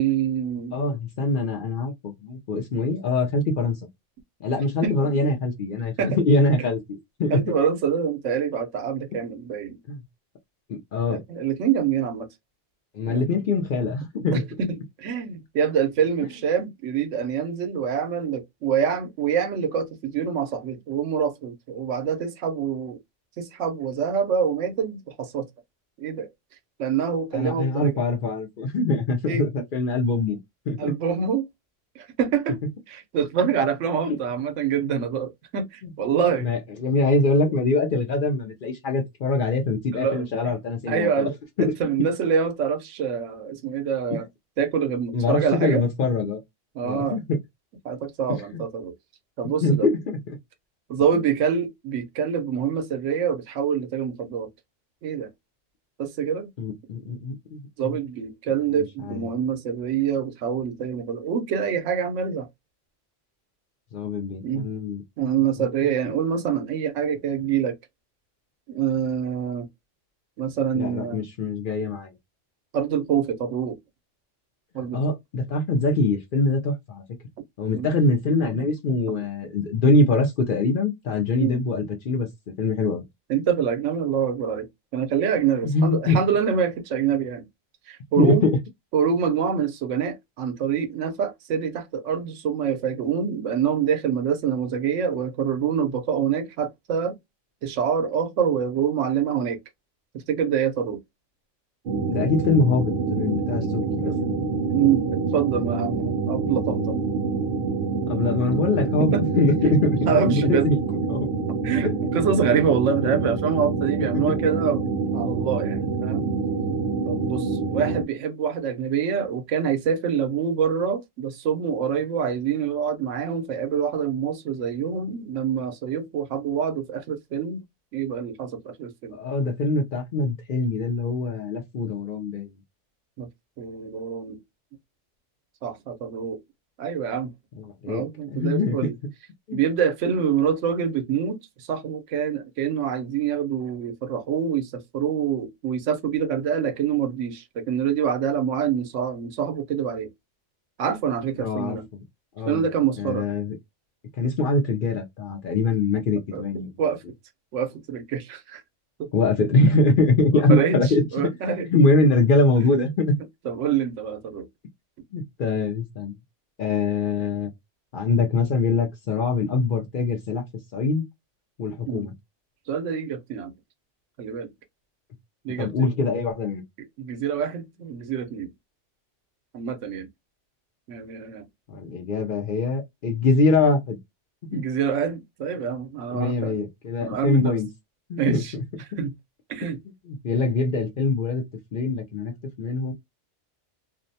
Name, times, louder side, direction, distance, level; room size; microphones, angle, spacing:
voice 1, 0.0-0.8 4.8-4.9 6.0-6.2 7.3-9.8 11.1-12.3 13.1-13.3 14.3-23.0 23.4-25.5 26.0-26.3 26.8-28.0 29.3-29.4 30.8-31.5 32.0-32.6 32.9-36.5 39.9-40.5 40.9-44.3 44.6-45.8 46.7-47.2 47.8-48.9 49.4-49.9 50.9-54.5 55.0-55.3 56.0-56.5 57.8-62.5 64.4-64.7 65.2-67.7 68.7-69.7 70.4-71.2 72.7-73.8 74.7-75.0 77.7-77.9 78.3-78.4 81.4-81.6 83.3-87.5 87.9-88.5 88.9-97.1 97.6-99.6 100.1-101.0 104.0-104.2 104.6-107.0 109.0-109.2 110.0-110.7 111.5-114.9 115.1-116.3 117.1-127.6 127.9-129.2 133.2-133.3 133.6-134.4 135.6-136.4 136.8-137.3 137.9-138.9 139.5-150.1 150.8-151.9 152.5-153.3 156.3-156.4 156.8-157.0 157.5-158.6 159.0-159.1 160.3-160.8 161.1-161.7 163.4-164.5 171.9-172.1 172.7-173.5 174.2-174.5 175.4-175.9 177.0-178.5 179.5-180.1 180.9-181.5 184.5-186.6 187.0-187.5 188.2-188.5 189.0-189.1 189.5-189.8, right 7 dB, 85° right, 1.0 m, -25 dB
voice 2, 0.7-3.8 4.4-7.4 9.9-10.0 10.7-11.2 12.9-14.4 27.3-30.4 30.7-30.9 34.0-34.2 35.8-35.9 36.4-41.3 41.6-41.7 45.1-46.4 46.8-47.4 48.3-48.6 49.6-50.4 51.1-51.2 56.6-58.0 59.1-59.3 63.9-65.0 65.6-65.7 70.7-72.1 74.9-77.0 77.6-82.3 82.6-83.0 85.6-86.2 88.2-88.5 102.1-104.1 108.1-110.8 111.1-111.3 111.8-111.9 114.1-114.3 116.1-116.2 129.1-132.5 137.6-138.8 139.5-139.6 151.4-152.0 152.4-152.6 153.0-153.6 154.2-156.7 159.1-163.1 165.1-166.1 166.6-167.5 167.9-170.4 170.7-171.0 171.6-172.1 175.6-176.6 181.7-184.0 184.5-184.6 186.1-187.7 188.1-188.6 190.1-191.4 191.7-192.9, left 3 dB, 60° left, 0.6 m, -23 dB
sound 1, 101.9-118.0, right 4 dB, 60° right, 0.7 m, -26 dB
2.6 x 2.0 x 2.6 m
omnidirectional pair, 1.2 m